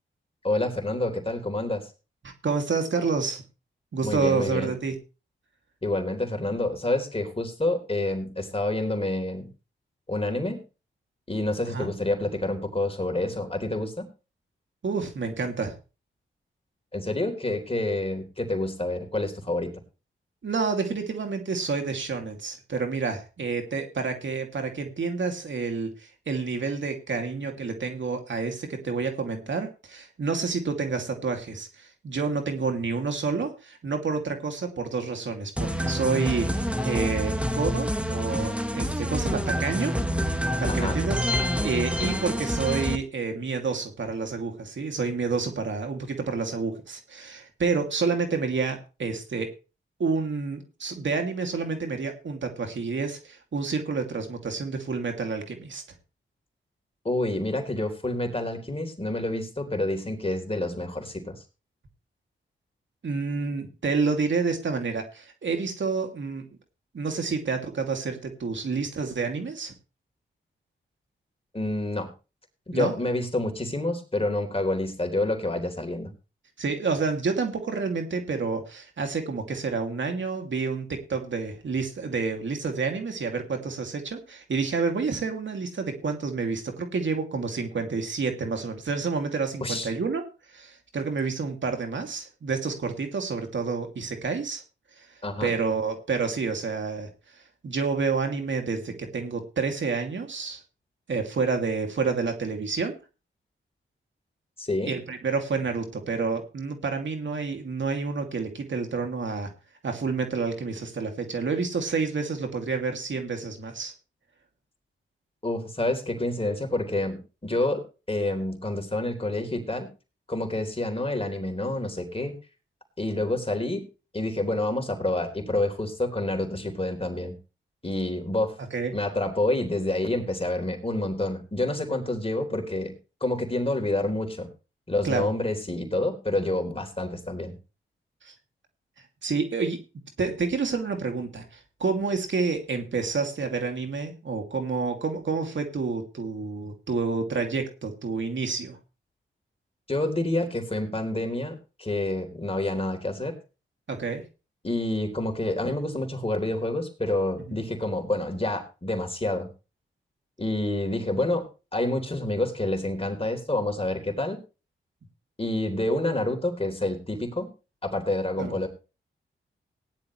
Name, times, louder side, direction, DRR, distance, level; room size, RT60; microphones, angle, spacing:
voice 1, 0.4-1.8 4.0-4.8 5.8-9.5 10.1-10.6 11.3-14.1 16.9-19.7 40.7-41.0 57.0-61.4 71.5-72.1 72.7-76.1 89.6-89.9 95.2-95.5 104.6-104.9 115.4-119.9 120.3-122.4 123.0-123.8 124.1-127.4 127.8-128.6 128.9-132.9 133.2-134.5 134.9-137.6 149.9-153.3 154.6-159.5 160.4-161.5 161.7-164.4 165.4-167.5 167.8-168.7, left 1 dB, 25° left, 4 dB, 3.8 m, -28 dB
voice 2, 2.2-3.4 3.9-4.9 11.7-11.9 14.8-15.7 20.4-40.0 40.6-41.2 41.6-49.5 50.0-55.8 63.0-66.5 66.9-69.7 72.7-72.9 76.6-90.2 90.5-94.6 95.0-95.1 95.4-97.1 97.4-100.6 101.1-103.0 104.9-109.5 109.8-113.9 128.7-128.9 135.0-135.3 138.2-138.3 139.2-139.8 140.2-148.8 153.9-154.2 157.5-157.6 168.4-168.5, right 4 dB, 65° right, 4 dB, 2.6 m, -29 dB
sound 1, 35.6-43.0, equal, 5° right, 1.8 m, -27 dB
17.0 x 10.5 x 3.2 m, 0.32 s
cardioid pair, 55°, 21 cm